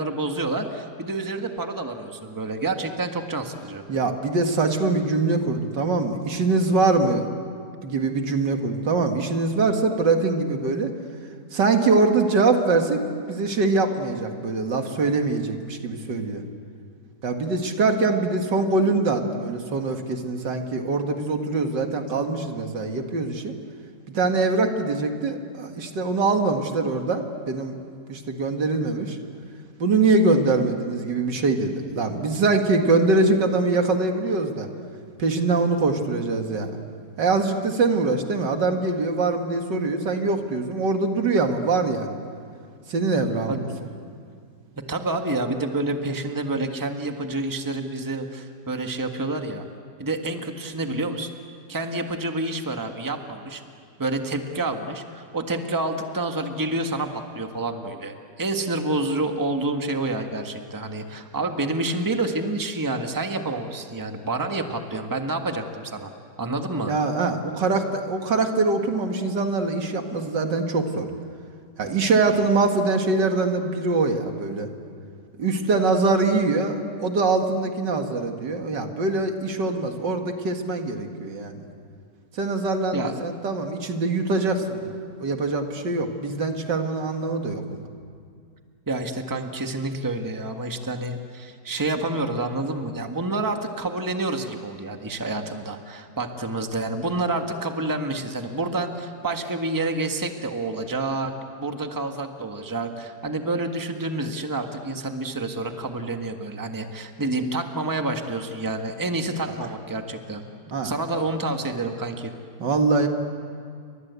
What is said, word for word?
bozuyorlar. Bir de üzerinde para da alıyorsun böyle. Gerçekten çok can sıkıcı. Ya bir de saçma bir cümle kurdu, tamam mı? İşiniz var mı? Gibi bir cümle kurdu, tamam mı? İşiniz varsa bırakın gibi böyle. Sanki orada cevap versek bize şey yapmayacak, böyle laf söylemeyecekmiş gibi söylüyor. Ya bir de çıkarken bir de son golünü de attı, böyle son öfkesini, sanki orada biz oturuyoruz zaten, kalmışız mesela, yapıyoruz işi. Bir tane evrak gidecekti, işte onu almamışlar orada, benim işte gönderilmemiş. Bunu niye göndermediniz gibi bir şey dedi. Lan biz sanki gönderecek adamı yakalayabiliyoruz da peşinden onu koşturacağız yani. E azıcık da sen uğraş değil mi? Adam geliyor, var mı diye soruyor, sen yok diyorsun, orada duruyor ama var yani. Senin evrağın. E tabi abi ya, bir de böyle peşinde böyle kendi yapacağı işleri bize böyle şey yapıyorlar ya. Bir de en kötüsü ne biliyor musun? Kendi yapacağı bir iş var abi, yapmamış. Böyle tepki almış. O tepki aldıktan sonra geliyor sana patlıyor falan böyle. En sinir bozucu olduğum şey o ya gerçekten. Hani abi benim işim değil o, senin işin yani. Sen yapamamışsın yani. Bana niye patlıyorsun? Ben ne yapacaktım sana? Anladın mı? Ya ha, o karakter o karaktere oturmamış insanlarla iş yapması zaten çok zor. Ya iş hayatını mahveden şeylerden de biri o ya böyle. Üstten azar yiyor, o da altındakini azar ediyor. Ya böyle iş olmaz. Orada kesmen gerekiyor yani. Sen azarlandıysan ya, tamam, içinde yutacaksın. O yapacak bir şey yok. Bizden çıkarmanın anlamı da yok. Ya işte kanka kesinlikle öyle ya, ama işte hani şey yapamıyoruz, anladın mı? Yani bunları artık kabulleniyoruz gibi oldu yani iş hayatında baktığımızda, yani bunları artık kabullenmişiz. Hani buradan başka bir yere geçsek de o olacak, burada kalsak da olacak. Hani böyle düşündüğümüz için artık insan bir süre sonra kabulleniyor böyle. Hani ne diyeyim, takmamaya başlıyorsun yani. En iyisi takmamak gerçekten. Ha. Sana da onu tavsiye ederim kanki. Vallahi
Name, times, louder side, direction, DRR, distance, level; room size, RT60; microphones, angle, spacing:
voice 1, 0.0-3.8 43.5-43.6 44.8-49.6 50.0-51.3 51.7-53.6 54.0-66.1 66.4-66.9 82.9-83.1 88.9-110.4 110.8-112.3, right 2 dB, 10° right, 5 dB, 1.4 m, -28 dB
voice 2, 3.9-7.3 7.8-10.9 11.5-13.0 13.3-16.4 17.2-23.5 24.1-27.7 28.1-29.2 29.8-34.7 35.2-36.7 37.2-42.2 42.9-43.6 66.8-71.1 71.8-74.7 75.4-81.7 82.3-87.8 109.5-109.6 110.7-110.9 112.6-113.1, right 3 dB, 80° right, 4 dB, 2.6 m, -23 dB
29.5 x 24.5 x 8.3 m, 2.2 s
omnidirectional pair, 1.9 m